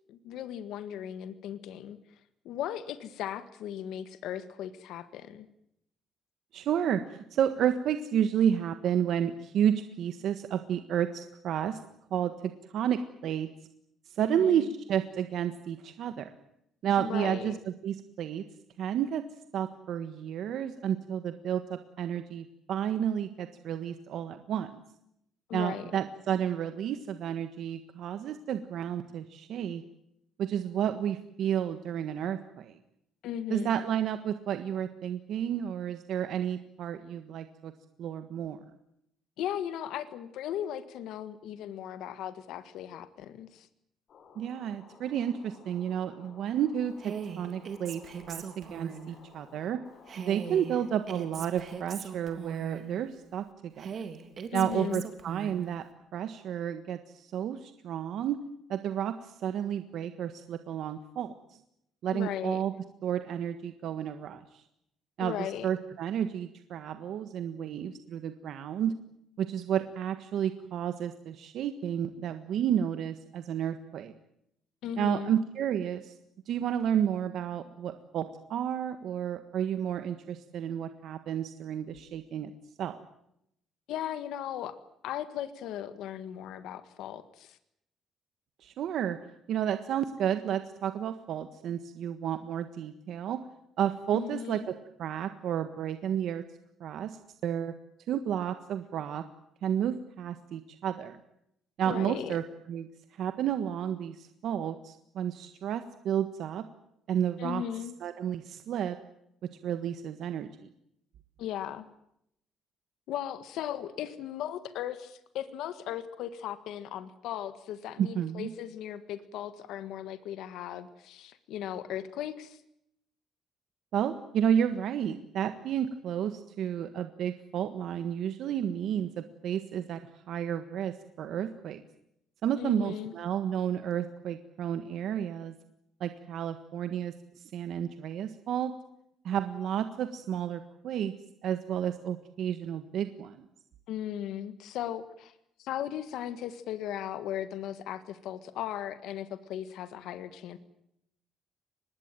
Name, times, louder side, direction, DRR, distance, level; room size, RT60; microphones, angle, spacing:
voice 1, 0.1-2.0 2.4-5.5 14.2-14.7 17.0-17.6 25.5-25.8 33.2-33.8 39.4-43.7 54.5-55.0 62.1-62.6 65.2-65.7 74.8-75.3 83.9-84.7 85.0-87.6 94.1-94.7 101.8-102.3 107.4-107.9 111.4-111.9 113.1-122.6 132.6-133.1 143.9-145.3 145.6-150.6, left 11 dB, 85° left, 12 dB, 1.6 m, -37 dB
voice 2, 6.5-11.8 12.1-13.5 14.1-16.3 16.8-18.4 18.8-19.2 19.5-24.8 25.5-29.8 30.4-32.8 33.5-37.7 38.0-38.6 44.3-48.0 48.3-49.8 50.2-53.5 53.8-54.0 54.5-55.8 56.1-58.4 58.7-61.3 62.0-62.7 63.0-64.6 65.2-69.0 69.4-74.1 75.0-76.1 76.5-82.5 82.8-83.0 88.6-89.2 89.5-93.4 93.8-94.7 95.0-96.4 96.8-97.2 97.4-97.7 98.1-99.2 99.6-101.2 101.8-102.4 102.7-102.9 103.2-106.6 107.1-107.6 108.0-109.0 109.6-110.7 118.0-118.5 123.9-130.0 130.3-131.8 132.4-135.5 136.0-138.7 139.2-141.1 141.4-143.4, right 9 dB, 65° right, 9 dB, 1.5 m, -31 dB
sound 1, 44.1-51.8, left 6 dB, 50° left, 5.2 m, -56 dB
Female speech woman speaking, 47.0-49.1 50.1-53.0 53.8-55.7, right 6 dB, 40° right, 3.2 m, -40 dB
25.0 x 20.5 x 9.1 m, 0.76 s
cardioid pair, 155°, 0 cm